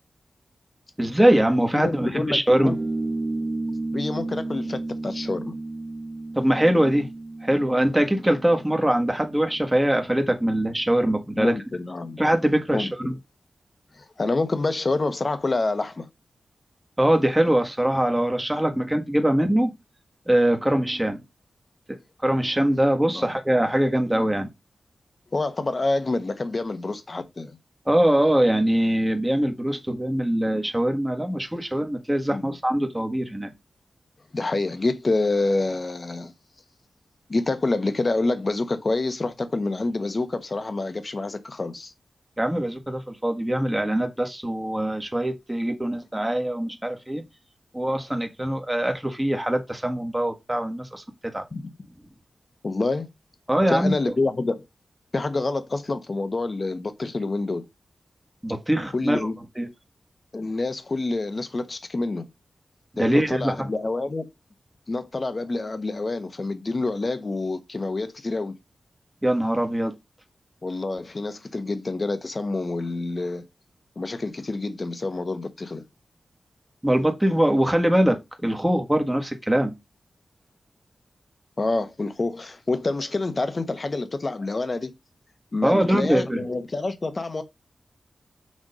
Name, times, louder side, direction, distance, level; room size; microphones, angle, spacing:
voice 1, 1.0-2.7 6.3-7.1 7.4-11.5 12.2-13.1 17.0-19.7 20.3-21.2 21.9-22.0 22.2-24.5 27.9-33.5 42.4-47.2 47.7-51.0 51.3-51.4 53.5-53.9 58.4-59.3 59.6-59.7 62.9-63.7 69.2-69.9 76.8-79.7 85.6-86.4, right 1 dB, 10° right, 1.5 m, -22 dB
voice 2, 1.7-2.8 3.9-5.5 11.4-12.2 12.7-13.1 13.9-16.1 23.1-23.3 25.3-27.6 32.3-32.6 34.3-36.3 37.3-41.9 51.5-51.7 52.6-53.1 53.7-54.6 55.1-57.6 58.9-59.4 60.3-62.3 63.0-64.3 64.9-68.6 70.6-73.4 74.0-75.8 81.6-84.9 85.5-87.4, left 3 dB, 45° left, 1.1 m, -27 dB
sound 1, 2.7-9.6, right 2 dB, 45° right, 0.6 m, -32 dB
6.3 x 3.5 x 5.5 m
cardioid pair, 65°, 0 cm